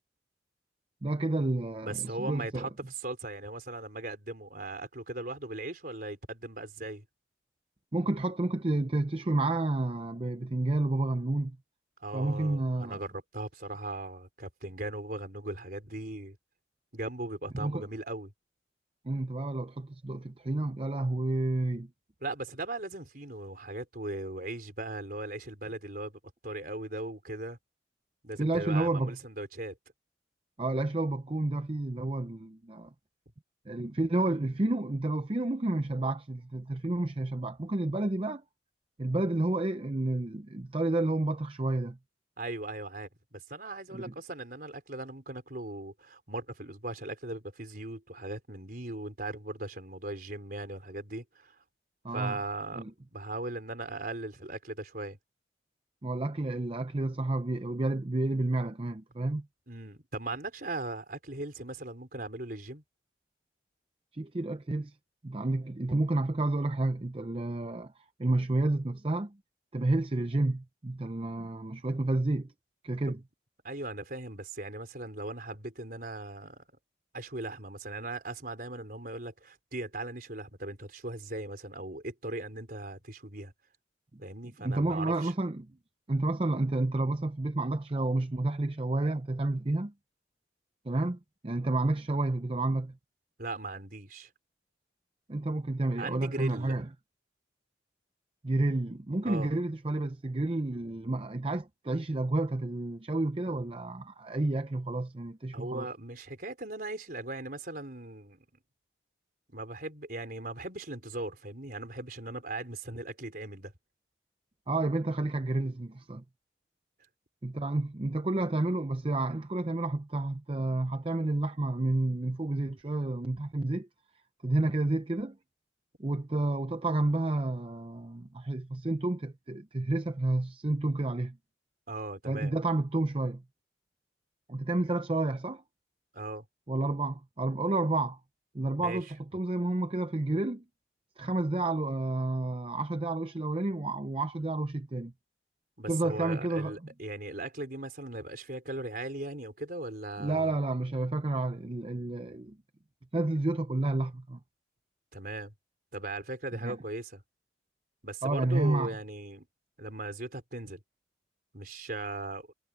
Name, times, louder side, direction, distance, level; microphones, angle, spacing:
voice 1, 1.0-2.7 7.9-11.6 12.1-13.0 17.5-17.8 19.0-21.9 28.4-29.2 30.6-32.9 33.7-38.4 39.0-42.0 43.9-44.1 52.0-52.4 52.7-52.9 56.0-59.5 64.1-65.0 65.2-67.9 68.2-69.4 69.7-72.5 72.8-73.2 84.6-85.7 86.1-89.9 90.8-93.0 95.3-96.9 98.4-105.9 114.7-116.2 117.4-123.9 124.4-125.4 126.0-131.4 132.3-133.4 134.5-135.6 136.7-138.2 138.5-140.6 141.2-145.1 145.9-146.8 150.2-152.6 153.1-154.4 156.6-156.8 158.2-158.9, right 2 dB, 30° right, 0.6 m, -30 dB
voice 2, 1.8-7.0 12.0-16.4 16.9-18.3 22.2-27.6 28.2-29.7 42.4-51.5 52.1-52.8 53.1-55.2 59.7-62.8 73.1-73.2 73.6-76.6 77.1-83.5 84.2-85.3 93.4-94.3 96.0-96.8 99.2-99.5 105.5-108.4 109.5-113.7 131.9-132.6 136.1-136.4 138.8-139.0 145.8-150.5 155.1-155.5 155.9-157.2 158.0-159.5 159.8-160.8 161.5-162.5, right 2 dB, 50° right, 4.8 m, -38 dB
head